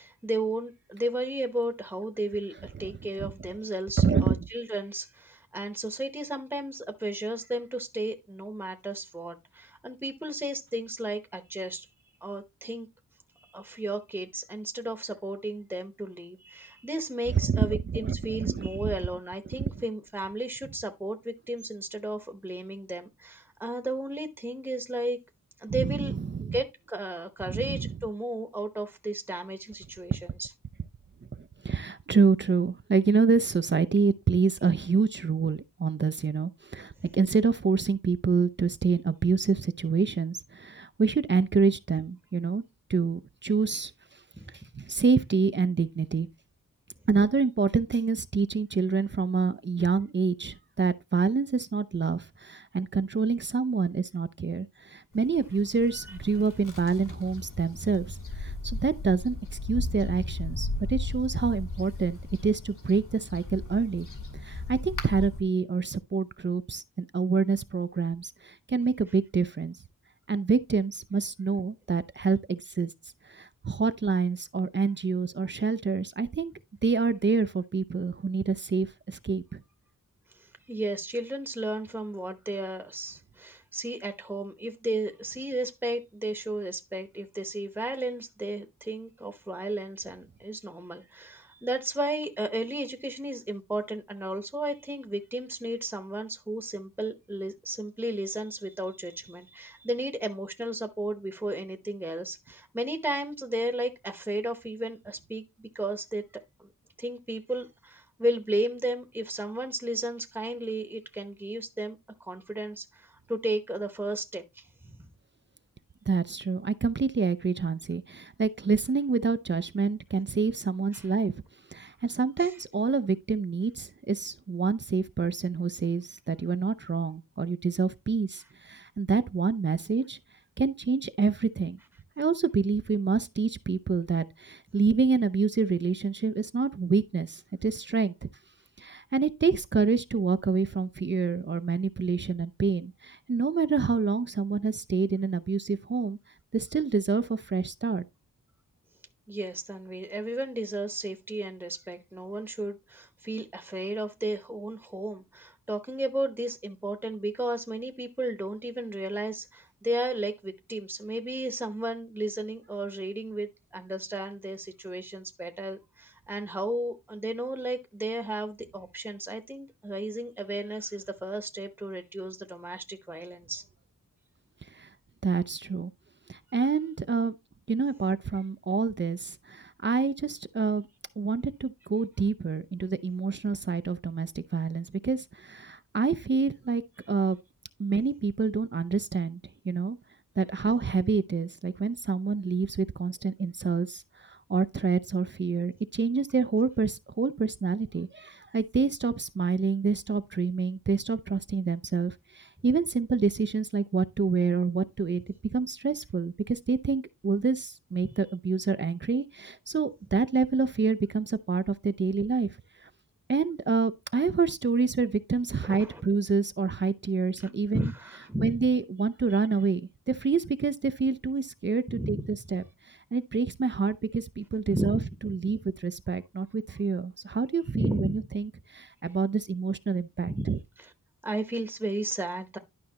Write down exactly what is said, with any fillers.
They won't they worry about how they will uh, take care of themselves or children's, and society sometimes uh, pressures them to stay no matters what. And people says things like adjust or think of your kids instead of supporting them to leave. This makes a victims feels more alone. I think fam- family should support victims instead of blaming them. Uh, the only thing is like they will get uh, courage to move out of these damaging situations. True, true. Like, you know, this society, it plays a huge role on this, you know. Like, instead of forcing people to stay in abusive situations, we should encourage them, you know, to choose safety and dignity. Another important thing is teaching children from a young age that violence is not love and controlling someone is not care. Many abusers grew up in violent homes themselves, so that doesn't excuse their actions, but it shows how important it is to break the cycle early. I think therapy or support groups and awareness programs can make a big difference. And victims must know that help exists. Hotlines or N G Os or shelters, I think they are there for people who need a safe escape. Yes, children learn from what they are, s- see at home. If they see respect, they show respect. If they see violence, they think of violence and is normal. That's why uh, early education is important, and also I think victims need someone who simple li- simply listens without judgment. They need emotional support before anything else. Many times they're like afraid of even uh, speak because they t- think people will blame them. If someone listens kindly, it can give them a confidence to take the first step. That's true. I completely agree, Chansey. Like listening without judgment can save someone's life. And sometimes all a victim needs is one safe person who says that you are not wrong or you deserve peace. And that one message can change everything. I also believe we must teach people that leaving an abusive relationship is not weakness, it is strength. And it takes courage to walk away from fear or manipulation and pain. And no matter how long someone has stayed in an abusive home, they still deserve a fresh start. Yes, Tanvi. Everyone deserves safety and respect. No one should feel afraid of their own home. Talking about this important because many people don't even realize they are like victims. Maybe someone listening or reading with understand their situations better and how they know like they have the options. I think raising awareness is the first step to reduce the domestic violence. That's true. And, uh, you know, apart from all this, I just uh, wanted to go deeper into the emotional side of domestic violence because I feel like uh, many people don't understand, you know, that how heavy it is. Like when someone leaves with constant insults or threats or fear, it changes their whole pers- whole personality. Like they stop smiling, they stop dreaming, they stop trusting themselves. Even simple decisions like what to wear or what to eat, it becomes stressful because they think, will this make the abuser angry? So that level of fear becomes a part of their daily life. And uh, I have heard stories where victims hide bruises or hide tears, and even when they want to run away, they freeze because they feel too scared to take the step. And it breaks my heart because people deserve to live with respect, not with fear. So, how do you feel when you think about this emotional impact? I feel very sad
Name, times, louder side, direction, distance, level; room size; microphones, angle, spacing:
voice 1, 0.0-11.9 12.2-12.9 13.5-25.2 25.6-26.1 26.5-30.5 80.4-106.2 106.6-106.7 107.0-114.9 120.9-121.1 122.4-122.5 149.3-173.6 215.6-216.0 217.4-217.5 217.7-218.5 221.9-222.2 224.7-225.1 227.7-228.2 230.3-230.5 230.8-230.9 231.2-232.6, right 1 dB, 5° right, 0.9 m, -34 dB
voice 2, 4.0-4.3 17.3-18.7 19.5-19.7 25.7-26.6 27.5-27.9 31.6-42.6 42.9-43.9 44.7-46.3 47.1-62.2 62.4-64.1 64.4-69.8 70.3-72.9 73.3-76.5 76.8-79.6 116.1-121.3 121.7-130.2 130.6-131.8 132.2-138.3 138.8-146.2 146.5-148.0 174.8-174.9 175.2-175.9 176.3-177.4 177.7-180.9 181.2-186.8 187.1-187.4 187.8-189.4 189.6-190.0 190.4-205.2 205.5-212.6 213.3-217.9 218.4-219.8 220.1-230.6, right 5 dB, 35° right, 0.5 m, -27 dB
sound 1, 55.2-65.4, left 2 dB, 70° left, 2.3 m, -36 dB
11.5 x 5.3 x 2.9 m
wide cardioid pair, 95°, 33 cm